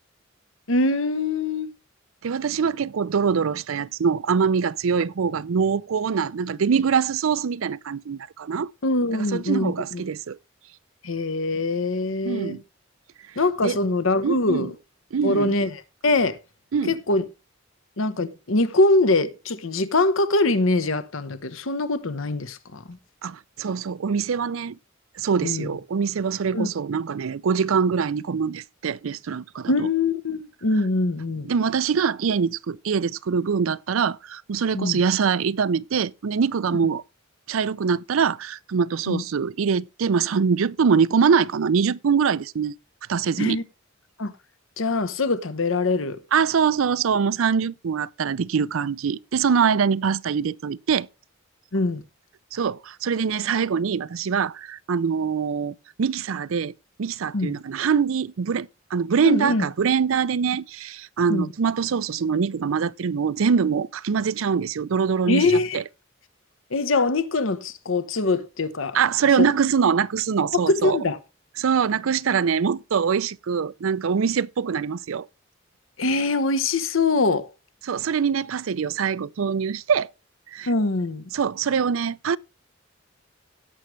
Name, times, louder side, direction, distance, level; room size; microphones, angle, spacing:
voice 1, 0.7-1.7 8.8-10.0 11.0-12.6 13.4-14.7 15.2-16.4 16.9-17.2 18.0-23.0 25.4-25.7 26.5-26.7 29.7-31.5 34.7-35.0 39.1-39.2 43.4-43.6 44.2-44.3 44.8-46.2 51.7-52.0 57.3-57.5 59.2-59.7 61.3-61.5 65.3-65.8 66.7-69.0 69.4-69.5 70.7-71.2 76.0-77.5 80.7-81.2, left 2 dB, 75° left, 1.0 m, -23 dB
voice 2, 2.2-8.7 9.2-10.4 12.2-12.6 13.6-13.8 14.2-14.7 15.1-15.5 16.7-16.9 23.2-24.8 25.2-29.7 31.5-37.0 37.5-42.7 43.1-43.6 46.3-51.1 52.5-56.7 57.0-65.5 65.7-65.8 68.9-71.0 71.6-75.3 77.8-80.1 80.5-80.7 81.3-82.4, right 6 dB, 80° right, 0.5 m, -23 dB
17.0 x 6.3 x 3.2 m
head